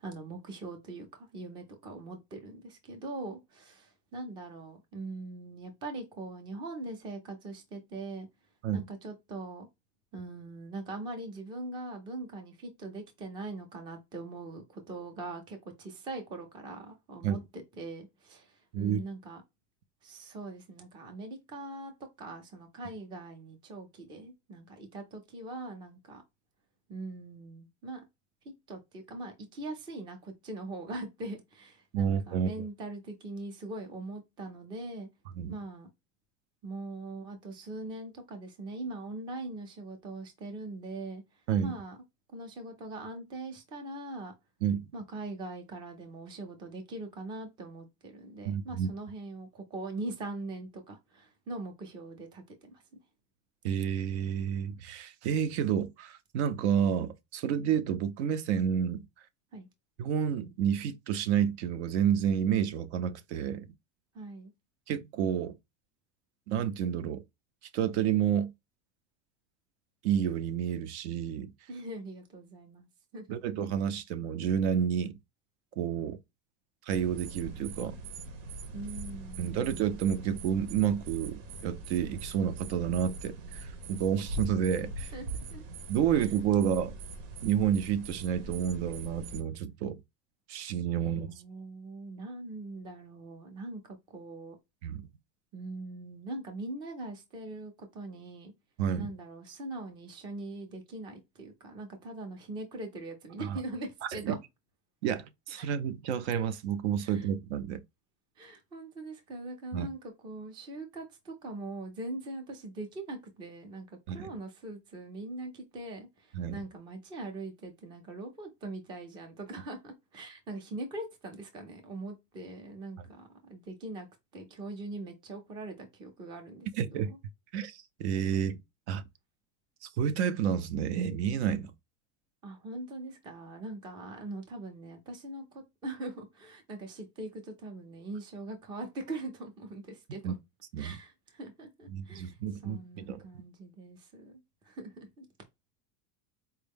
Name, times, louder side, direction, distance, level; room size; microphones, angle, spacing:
voice 1, 0.0-8.3 8.7-9.7 10.1-17.4 17.8-19.4 20.0-21.9 22.2-26.2 26.9-28.0 28.7-35.1 35.5-35.9 36.6-41.2 41.6-42.0 42.3-44.3 44.9-52.8 59.5-59.7 64.1-64.5 71.7-72.9 73.1-73.2 78.7-79.8 85.1-85.3 85.5-85.6 86.1-86.3 91.0-94.6 95.5-98.5 99.0-104.4 105.5-105.7 107.0-107.3 108.4-124.1 124.3-127.2 132.4-140.3 140.8-142.4 142.6-145.3, right 2 dB, 15° right, 0.4 m, -42 dB
voice 2, 31.9-32.5 35.4-35.6 41.5-41.7 44.6-44.9 48.4-48.9 53.6-59.0 60.0-63.7 64.9-65.6 66.5-67.2 67.7-68.5 70.0-71.5 73.3-75.2 75.8-76.2 76.9-78.0 79.4-85.1 85.9-87.0 87.4-90.0 90.5-91.3 94.8-95.1 98.8-99.1 103.4-103.6 104.2-104.4 105.0-107.8 109.7-109.9 114.1-114.3 116.3-116.6 126.8-127.1 127.5-128.6 128.9-129.0 129.8-131.7 140.2-140.3 140.7-141.0 141.9-143.2, right 8 dB, 60° right, 0.5 m, -30 dB
sound 1, 76.9-89.4, right 2 dB, 85° right, 1.0 m, -42 dB
4.4 x 2.1 x 3.3 m
supercardioid pair, 175°, 38 cm